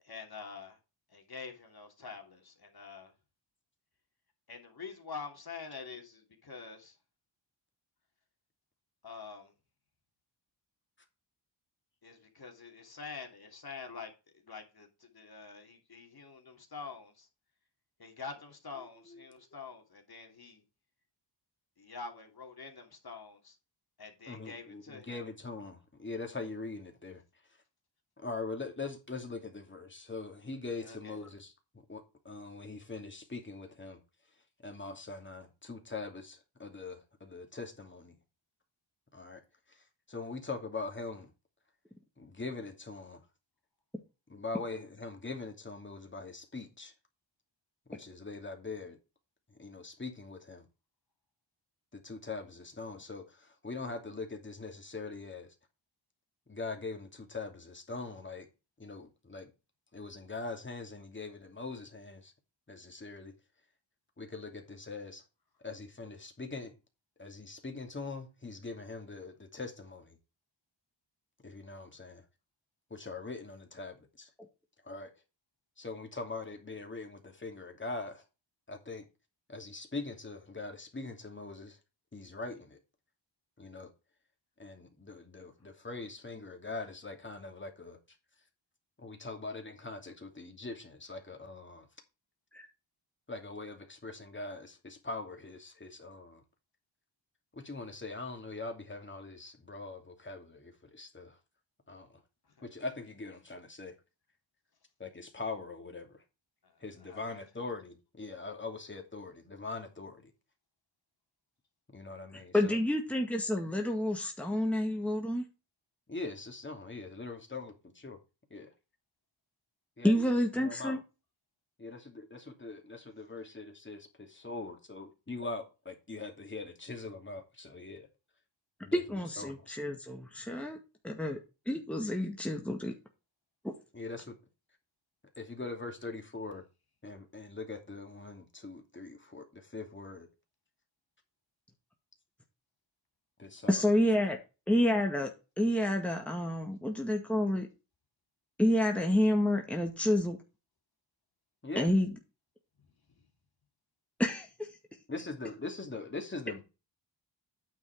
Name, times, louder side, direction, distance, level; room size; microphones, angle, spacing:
voice 1, 0.0-0.8 1.1-3.1 4.5-6.9 9.0-9.5 12.0-14.1 14.5-17.3 18.0-20.6 21.8-23.6 24.0-25.2 30.7-31.2 107.1-107.3, left 5 dB, 50° left, 2.8 m, -46 dB
voice 2, 18.7-19.5 24.3-27.2 28.2-31.5 31.9-34.0 34.6-38.1 39.1-39.4 39.7-41.3 42.2-43.2 44.3-46.9 47.9-49.0 49.5-50.7 51.9-55.5 56.5-58.5 58.8-59.5 59.9-62.3 62.7-63.3 64.2-65.2 65.6-66.7 67.2-70.2 71.4-72.2 72.9-74.3 74.8-75.1 75.8-78.2 78.7-79.0 79.5-81.8 82.1-82.8 83.6-83.9 84.6-88.0 89.0-91.9 93.3-96.4 97.5-101.4 101.9-102.2 102.6-103.9 105.0-106.2 106.8-110.3 111.9-112.8 116.1-118.2 118.5-118.7 120.0-121.0 121.8-128.1 128.8-129.0 129.4-129.8 133.9-134.4 135.4-136.6 137.0-140.3 143.4-143.9 151.6-151.9 155.1-156.6, left 3 dB, 25° left, 2.7 m, -42 dB
voice 3, 112.5-115.5 120.0-121.0 128.9-130.8 131.0-131.4 131.7-132.9 133.6-133.7 143.7-144.4 144.7-145.3 145.6-147.7 148.6-150.4 151.8-152.1 154.2-154.5, left 1 dB, 5° left, 1.8 m, -29 dB
9.3 x 6.3 x 4.6 m
wide cardioid pair, 110°, 45 cm